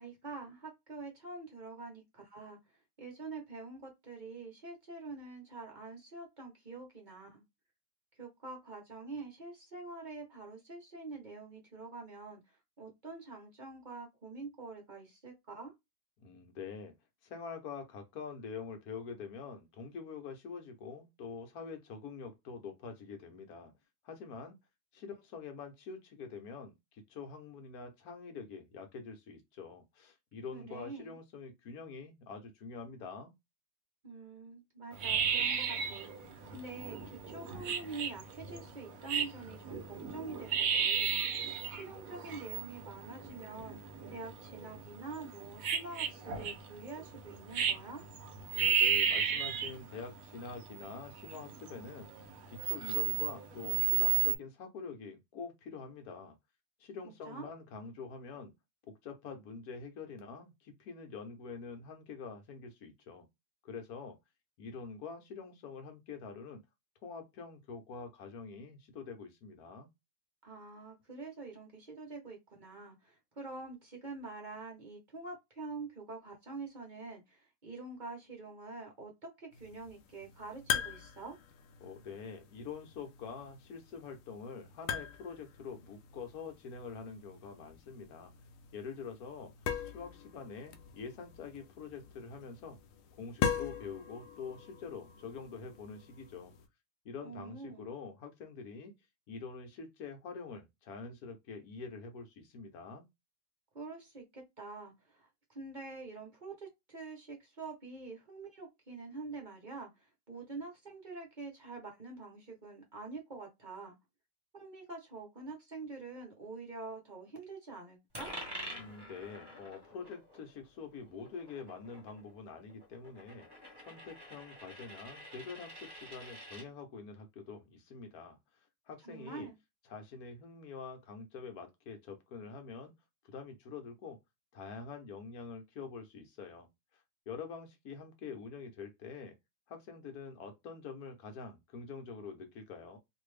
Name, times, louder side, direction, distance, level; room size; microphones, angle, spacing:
voice 1, 0.0-2.6 3.0-7.4 8.2-12.4 12.8-15.7 30.5-31.2 34.0-37.0 37.3-43.8 44.1-48.0 57.0-57.5 70.4-81.4 97.2-97.9 103.7-109.9 110.3-114.0 114.5-118.3 129.0-129.6, right 3 dB, 40° right, 0.7 m, -46 dB
voice 2, 16.2-16.9 17.2-23.7 24.0-24.6 24.9-33.3 48.5-52.1 52.5-56.4 56.8-58.5 58.9-63.2 63.6-64.2 64.6-66.6 67.0-69.9 81.8-88.3 88.7-89.5 89.9-92.8 93.2-96.5 97.0-98.9 99.3-103.1 118.8-123.5 123.8-128.4 128.9-129.5 129.9-132.9 133.3-134.2 134.5-136.7 137.3-139.3 139.7-143.0, left 5 dB, 60° left, 1.3 m, -46 dB
sound 1, 34.9-54.4, right 8 dB, 65° right, 0.9 m, -33 dB
Bass Plunk, 79.5-96.7, left 8 dB, 75° left, 0.7 m, -42 dB
Coin (dropping), 118.1-126.7, equal, 15° right, 1.0 m, -48 dB
2.9 x 2.6 x 3.2 m
omnidirectional pair, 1.9 m